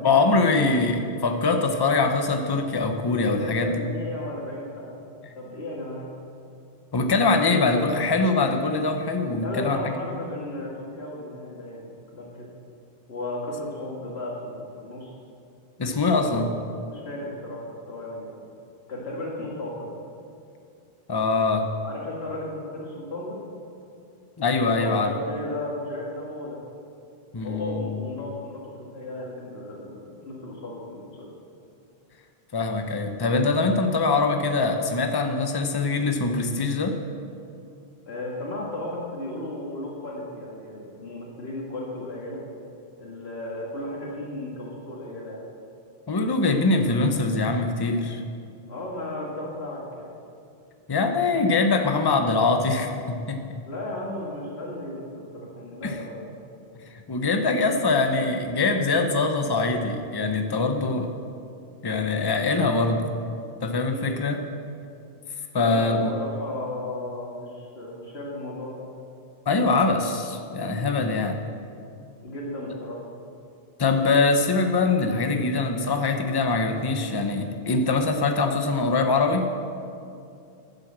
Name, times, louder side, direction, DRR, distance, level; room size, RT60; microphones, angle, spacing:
voice 1, 0.0-3.8 6.9-9.9 15.8-16.5 21.1-21.7 24.4-25.1 27.3-28.0 32.5-37.0 46.1-48.2 50.9-53.4 55.8-55.9 56.9-61.1 61.8-63.1 63.6-64.4 65.5-66.1 69.5-71.4 73.8-79.5, left 3 dB, 25° left, 5 dB, 0.7 m, -23 dB
voice 2, 3.0-5.0 5.4-6.1 7.4-7.7 9.4-12.5 13.1-15.1 15.9-16.5 16.9-18.4 18.9-19.9 21.8-23.4 24.7-26.6 27.4-31.3 38.1-42.4 43.0-45.4 48.7-50.1 53.7-56.4 63.8-64.1 65.6-68.9 72.2-73.0, left 1 dB, 70° left, -4 dB, 1.9 m, -35 dB
10.5 x 8.0 x 7.3 m, 2.5 s
omnidirectional pair, 1.1 m